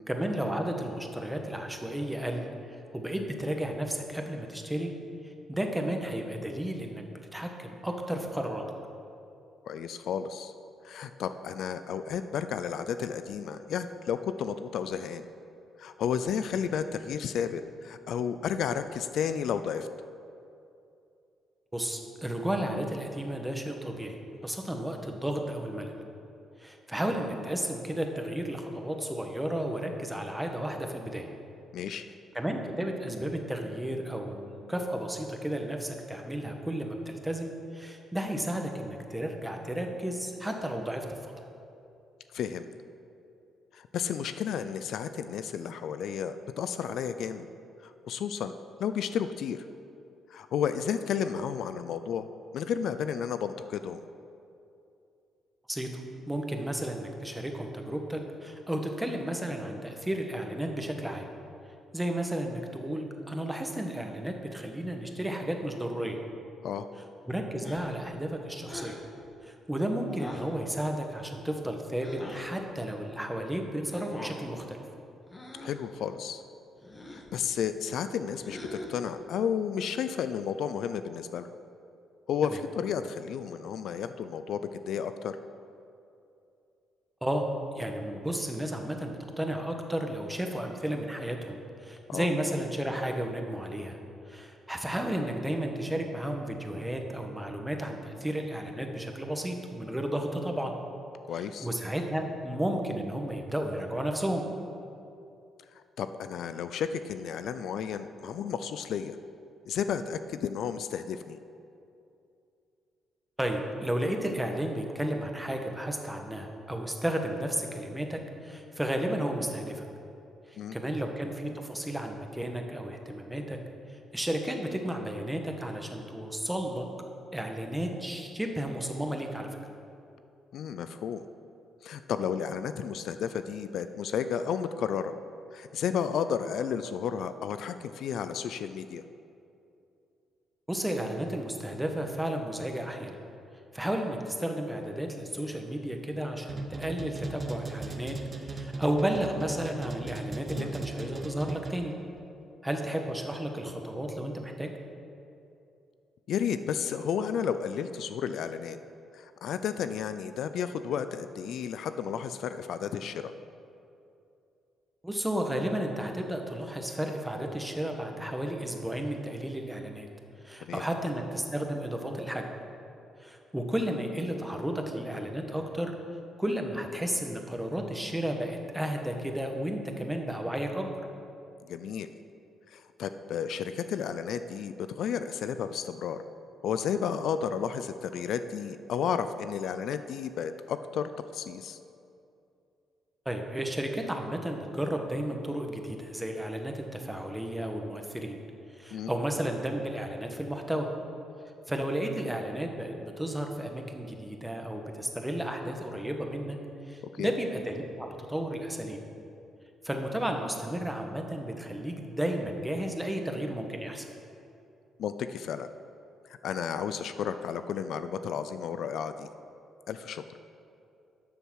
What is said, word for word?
كمان لو عدد المشتريات العشوائية قل وبقيت بتراجع نفسك قبل ما تشتري، ده كمان هيبقى دليل إنك بتتحكم أكتر في قراراتك. كويس خالص. طب أنا أوقات بارجع للعادات القديمة، يعني لو كنت مضغوط أو زهقان، هو إزاي أخلّي بقى التغيير ثابت أو أرجع أركّز تاني لو ضعفت؟ بص، الرجوع للعادات القديمة ده شيء طبيعي خاصة وقت الضغط أو الملل. فحاول إنك تقسم كده التغيير لخطوات صغيرة وركز على عادة واحدة في البداية. ماشي. كمان كتابة أسباب التغيير أو مكافأة بسيطة كده لنفسك تعملها كل ما بتلتزم، ده هيساعدك إنك ترجع تركز حتى لو ضعفت في فترة. فهمت. بس المشكلة إن ساعات الناس اللي حواليّا بتأثّر عليّا جامد، خصوصًا لو بيشتروا كتير. هو إزاي أتكلّم معاهم عن الموضوع من غير ما أبان إن أنا بانتقدهم؟ بسيطة، ممكن مثلا إنك تشاركهم تجربتك أو تتكلم مثلا عن تأثير الإعلانات بشكل عام، زي مثلا إنك تقول أنا لاحظت إن الإعلانات بتخلينا نشتري حاجات مش ضرورية. آه. وركز بقى على أهدافك الشخصية، وده ممكن إن هو يساعدك عشان تفضل ثابت حتى لو اللي حواليك بيتصرفوا بشكل مختلف. حلو خالص. بس ساعات الناس مش بتقتنع أو مش شايفة إن الموضوع مهم بالنسبة لهم. هو في تمام. طريقة تخلّيهم إن هم ياخدوا الموضوع بجدية أكتر؟ آه، يعني بُص الناس عامةً بتقتنع أكتر لو شافوا أمثلة من حياتهم، زي آه. مثلًا شرا حاجة وندموا عليها. فحاول إنك دايمًا تشارك معاهم فيديوهات أو معلومات عن تأثير الإعلانات بشكل بسيط ومن غير ضغط طبعًا، كويس. وساعتها ممكن إن هم يبدأوا يراجعوا نفسهم. طب أنا لو شاكك إن إعلان معين معمول مخصوص ليا، إزاي بقى أتأكد إن هو مستهدفني؟ طيب لو لقيت الإعلان بيتكلم عن حاجة بحثت عنها أو استخدم نفس كلماتك، فغالبًا هو مستهدفك. مم. كمان لو كان في تفاصيل عن مكانك أو اهتماماتك، الشركات بتجمع بياناتك علشان توصل لك إعلانات شبه مصممة ليك على فكرة. مم، مفهوم. طب لو الإعلانات المستهدفة دي بقت مزعجة أو متكررة، إزاي بقى أقدر أقلل ظهورها أو أتحكم فيها على السوشيال ميديا؟ بص هي الإعلانات المستهدفة فعلا مزعجة أحيانا، فحاول إنك تستخدم إعدادات للسوشيال ميديا كده عشان تقلل تتبع الإعلانات، أو بلغ مثلا عن الإعلانات اللي أنت مش عايزها تظهر لك تاني. هل تحب أشرح لك الخطوات لو أنت محتاج؟ يا ريت. بس هو أنا لو قللت ظهور الإعلانات، عادة يعني ده بياخد وقت قد إيه لحد ما ألاحظ فرق في عادات الشراء؟ بص هو غالبا أنت هتبدأ تلاحظ فرق في عادات الشراء بعد حوالي أسبوعين من تقليل الإعلانات، أو تمام. حتى إنك تستخدم إضافات الحجم. وكل ما يقل تعرضك للإعلانات أكتر، كل ما هتحس إن قرارات الشراء بقت أهدى كده وإنت كمان بقى وعيك أكبر. جميل. طب شركات الإعلانات دي بتغير أساليبها باستمرار، هو إزاي بقى أقدر ألاحظ التغييرات دي أو أعرف إن الإعلانات دي بقت أكتر تخصيص؟ طيب هي الشركات عامة بتجرب دايما طرق جديدة زي الإعلانات التفاعلية والمؤثرين، أو مم. مثلا دمج الإعلانات في المحتوى. فلو لقيت الإعلانات بقت بتظهر في أماكن جديدة أو بتستغل أحداث قريبة منك، ده أوكي. بيبقى دليل على تطور الأساليب. فالمتابعة المستمرة عامة بتخليك دايما جاهز لأي تغيير ممكن يحصل. منطقي فعلا. أنا عاوز أشكرك على كل المعلومات العظيمة والرائعة دي. ألف شكر.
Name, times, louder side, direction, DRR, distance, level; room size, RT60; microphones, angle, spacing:
voice 1, 0.1-4.9 5.5-7.0 7.3-8.6 21.7-25.9 26.6-31.3 32.3-41.3 55.7-55.9 56.3-61.3 61.9-66.2 67.3-69.0 69.4-74.8 82.5-82.6 87.2-87.5 87.7-94.0 94.3-100.7 101.3-104.4 113.4-119.8 120.5-123.6 123.9-126.8 127.3-129.5 140.7-143.2 143.7-151.9 152.6-154.7 165.0-170.1 170.4-172.5 173.2-175.9 176.4-181.0 193.2-198.4 198.7-200.9 201.7-206.6 206.9-209.0 209.8-214.0, right 1 dB, 5° right, 3 dB, 1.4 m, -33 dB
voice 2, 9.7-10.5 10.8-15.2 15.8-19.9 31.7-32.0 42.3-42.7 43.7-47.5 47.8-48.5 48.8-49.6 50.3-52.3 52.5-54.0 66.6-66.9 75.6-76.4 77.1-81.5 82.3-84.6 84.9-85.4 92.1-92.3 101.3-101.7 106.0-109.2 109.7-111.4 120.6-120.8 130.5-131.2 131.8-135.1 135.5-139.0 150.5-150.7 156.3-158.8 159.1-163.3 170.6-170.8 181.7-182.1 182.7-186.2 186.6-191.8 198.9-199.1 207.1-207.3 215.0-215.7 216.4-219.3 219.9-220.2, left 7 dB, 75° left, 11 dB, 0.4 m, -32 dB
sound 1, 67.6-68.1 68.6-69.0 70.1-70.6 72.0-72.5 73.9-74.5 75.3-75.8 76.8-77.3 78.4-79.1, left 1 dB, 25° left, 1.7 m, -42 dB
sound 2, 146.5-152.0, right 2 dB, 35° right, 1.1 m, -37 dB
12.0 x 6.8 x 6.4 m, 2.6 s
cardioid pair, 90°, 0 cm